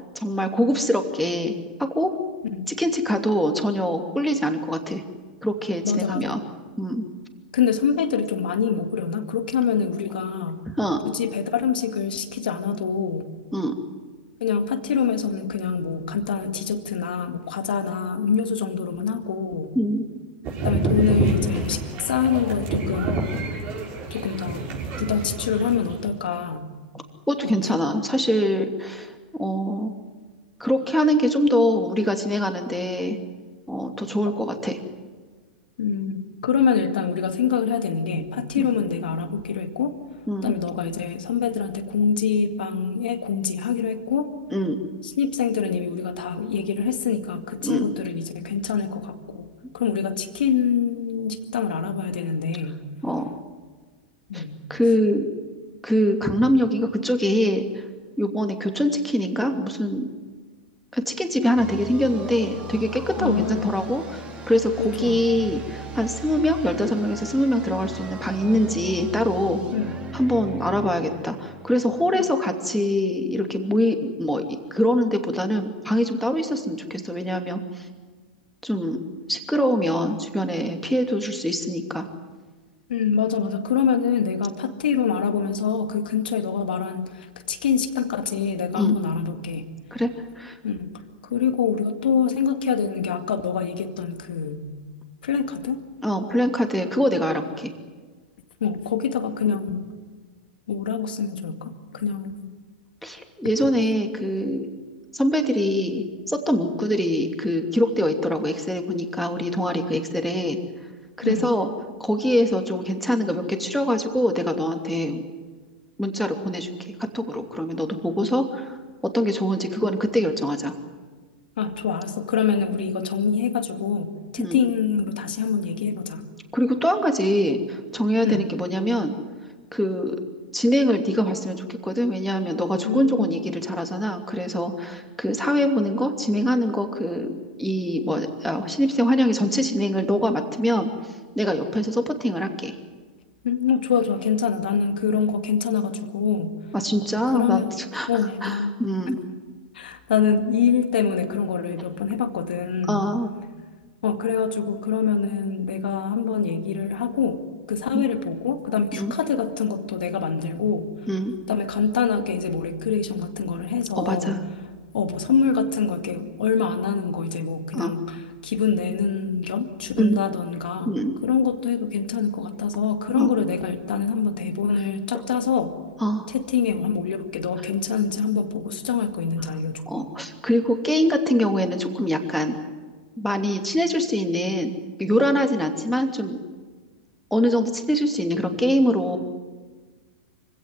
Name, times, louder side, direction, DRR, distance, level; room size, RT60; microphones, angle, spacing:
voice 1, 0.0-2.2 2.7-5.0 5.4-6.4 6.8-7.0 10.8-11.0 13.5-13.8 19.7-20.0 27.3-29.1 29.4-29.9 30.6-33.2 33.7-34.8 38.6-38.7 40.3-40.5 44.5-44.8 47.6-47.8 53.0-53.3 54.3-54.4 54.7-55.3 55.8-57.8 58.2-60.1 60.9-69.6 70.1-77.8 78.6-79.0 79.3-82.1 88.8-89.0 89.9-90.5 96.0-97.7 103.0-104.7 105.1-110.6 111.2-111.7 112.0-115.2 116.0-116.7 117.1-118.8 119.1-120.7 124.4-124.6 126.5-129.1 129.7-130.2 130.5-140.9 141.4-142.7 146.7-148.1 148.4-149.2 152.8-153.3 157.9-158.0 158.9-159.1 161.1-161.3 164.0-164.4 167.7-167.9 170.0-170.2 170.9-171.1 173.2-173.3 176.0-176.3 179.9-182.5 183.2-184.7 185.0-186.4 187.3-189.2, equal, ahead, 5 dB, 2.8 m, -24 dB
voice 2, 5.8-6.3 7.5-10.6 11.0-13.3 14.4-19.8 20.6-23.3 24.1-24.6 25.0-26.7 27.4-27.8 35.8-39.9 40.4-44.3 45.0-52.8 54.3-54.6 63.2-63.8 64.8-65.2 69.7-70.0 82.9-89.7 90.6-90.9 91.3-94.7 95.2-95.8 98.6-99.9 100.7-102.5 111.2-111.5 121.6-126.2 128.2-128.4 132.8-133.4 143.4-146.5 147.3-147.7 148.1-148.7 149.7-153.0 154.0-157.4 157.7-160.9 161.5-164.4 164.9-168.2 168.4-170.9 171.2-175.7 176.3-179.9, left 6 dB, 75° left, 7 dB, 2.2 m, -25 dB
sound 1, 20.4-26.1, right 2 dB, 45° right, 6.1 m, -27 dB
A chase in Metropolis, 61.5-72.2, right 3 dB, 20° right, 3.7 m, -37 dB
25.0 x 16.5 x 9.6 m, 1.4 s
hypercardioid pair, 105°, 5 cm